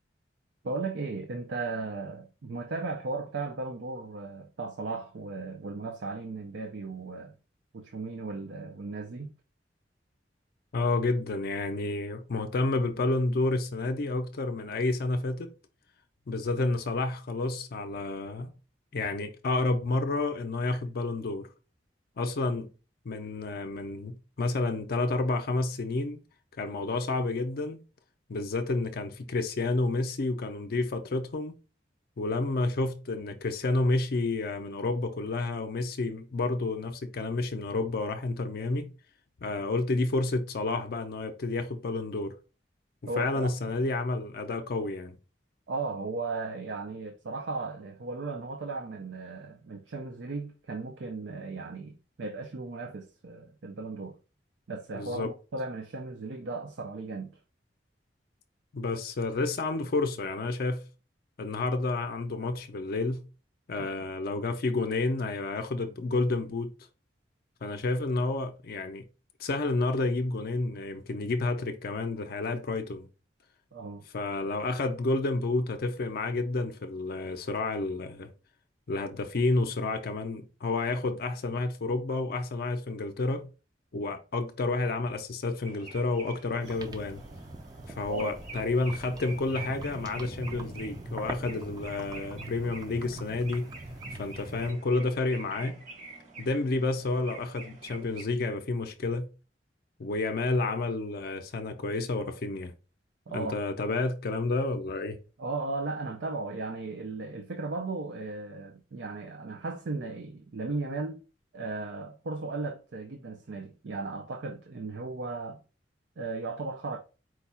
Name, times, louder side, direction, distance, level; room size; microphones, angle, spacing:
voice 1, 0.6-7.3 7.7-9.3 20.7-20.8 43.1-43.5 45.7-54.2 54.7-57.3 63.8-63.9 73.7-74.0 88.1-88.3 103.3-103.6 105.4-111.2 111.5-115.6 116.2-117.0, right 3 dB, 75° right, 0.5 m, -36 dB
voice 2, 10.7-15.5 16.3-18.5 18.9-21.5 22.2-22.7 23.1-26.2 26.6-27.8 28.3-31.6 32.2-38.9 39.4-42.4 43.2-45.2 54.9-55.3 58.7-60.8 61.4-63.2 63.7-66.7 67.6-69.1 69.4-73.1 74.1-78.3 78.9-83.5 83.9-87.2 88.0-93.7 94.2-95.8 96.4-99.3 100.0-102.7 103.3-105.2, left 2 dB, 60° left, 0.5 m, -30 dB
sound 1, 85.7-98.2, right 3 dB, 45° right, 1.2 m, -47 dB
sound 2, 86.6-94.7, right 2 dB, 20° right, 0.5 m, -42 dB
4.6 x 2.3 x 4.1 m
head